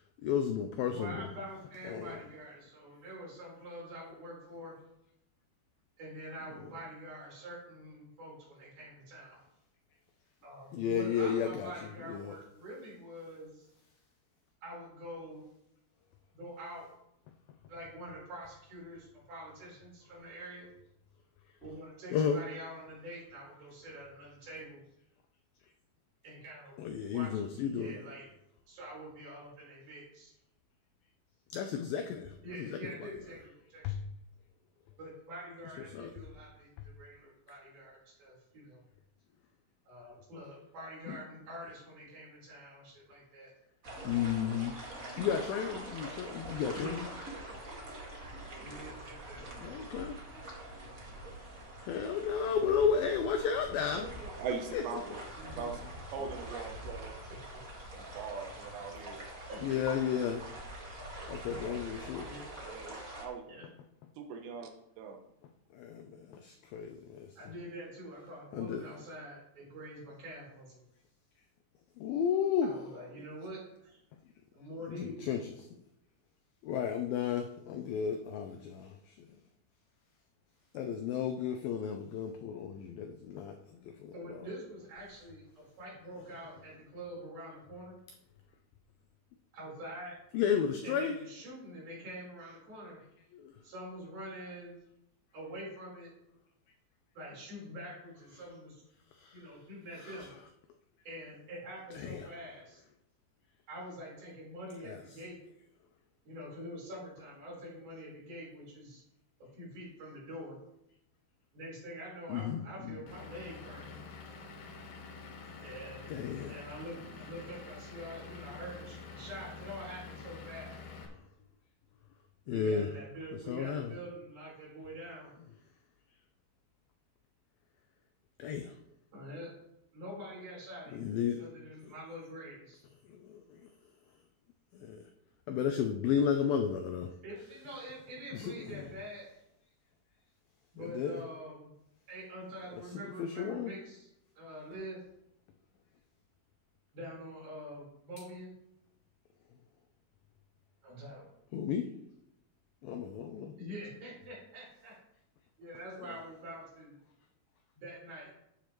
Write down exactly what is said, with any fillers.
It was a little personal. Well, I bounced and bodyguard, so there were some clubs I would work for, and then I would bodyguard certain folks when they came to town. Um, yeah, yeah, yeah. I got bodyguard you. Yeah. Work really was, I would go go out like one of the prosecutors or politicians from the area were going to take uh-huh. somebody out on a date, and I would go sit at another table and kind of oh, yeah, watch doing, you doing yeah, like so I would be all up in their face. That's executive. Yeah, executive, yeah, executive protection. But bodyguard, they do a lot of the, the regular bodyguard stuff, you know. Uh, club bodyguard artists when they came to town, shit like that. Mm-hmm. You got training? You got training? Okay. Hell no, but over hey, watch out now. I used to bounce, bounce, holding the ground when I was here. Yeah, yeah. Okay, I was yeah. super young, dumb. Man, man, that's crazy, man. I did that too. I caught pulling outside. It grazed my calf muscle. Ooh. I was like, you know what? More deep. Trenches. Right, I'm done. I'm good. I'm a job. Shit. That is no good feeling to have a gun pulled on you. That is not a good feeling. So this was actually a fight broke out at the club around the corner. Outside. Yeah, it was straight. They was shooting and they came around the corner. Some was running away from it, like shooting backwards, and some was, you know, shooting at them. And it happened Damn. so fast. I was like taking money yes. at the gate, you know, because it was summertime. I was taking money at the gate, which is a few feet from the door. Next thing I know, mm-hmm. I, I feel my leg burning. And, and I look, I look up, I see all, you know, I heard the shot. It all happened so fast. Yeah, that building, that's all we got the building and knocked that boy down. Damn. Uh, nobody got shot other than my little Grace. Yeah. I bet that shit was bleeding like a motherfucker though. It, you know, it, it didn't bleed that bad. But um, hey, untitled, remember, remember Mix uh, live down on uh, Bobian? Untitled. Who, me? I don't know. Yeah. Yeah, that's why I was bouncing that night.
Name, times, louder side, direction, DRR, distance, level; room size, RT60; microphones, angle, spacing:
voice 1, 0.2-1.3 1.9-2.2 10.7-11.7 12.0-12.3 22.1-22.4 26.8-28.0 31.5-32.9 33.8-34.0 35.9-36.1 41.1-41.2 44.0-44.7 45.2-47.1 49.6-50.2 51.8-54.1 54.7-54.8 59.6-60.5 61.3-62.3 65.7-67.3 68.5-68.8 72.0-72.8 74.9-75.7 76.6-79.1 80.7-83.6 83.8-84.4 90.3-91.2 93.3-93.5 99.2-99.4 100.1-100.3 102.0-102.3 104.9-105.0 112.3-113.0 116.1-116.6 122.5-122.9 123.5-123.9 128.4-128.8 130.9-131.4 133.1-133.7 134.7-135.0 135.5-137.1 138.3-138.8 140.8-141.2 143.2-143.7 151.5-151.9 152.9-153.5, left 7 dB, 85° left, 6 dB, 2.1 m, -33 dB
voice 2, 0.9-4.7 6.0-9.4 10.4-13.7 14.6-15.4 16.3-16.9 17.7-20.7 21.6-24.8 26.2-26.7 27.1-27.3 27.7-28.3 28.7-30.3 32.4-33.9 35.0-38.8 39.8-43.5 44.9-45.0 46.7-47.0 48.6-49.4 53.7-54.3 57.3-57.6 59.5-59.6 62.3-62.4 63.4-63.7 67.4-70.8 72.6-74.0 74.5-75.3 84.1-88.0 89.5-90.2 90.8-93.0 93.6-94.8 95.3-96.1 97.1-98.8 99.3-100.3 101.0-102.8 103.7-105.4 106.3-109.0 109.5-110.6 111.5-113.9 115.6-121.0 122.5-125.3 129.1-129.5 129.9-132.8 137.2-139.3 140.7-141.7 142.1-144.1 144.4-145.0 146.9-148.5 150.8-151.3 153.6-154.9 155.6-157.0 157.7-158.3, equal, 60° right, -5 dB, 6.3 m, -46 dB
sound 1, 43.8-63.3, right 1 dB, 40° right, 1.1 m, -45 dB
voice 3, 54.4-55.0 55.6-55.8 56.1-57.2 57.9-59.2 62.6-63.4 64.2-64.7 65.0-65.2 73.2-73.3, right 6 dB, 80° right, 4 dB, 3.1 m, -40 dB
Vehicle / Engine, 113.1-121.1, left 5 dB, 60° left, 2.4 m, -47 dB
11.5 x 8.9 x 3.1 m, 0.81 s
omnidirectional pair, 4.9 m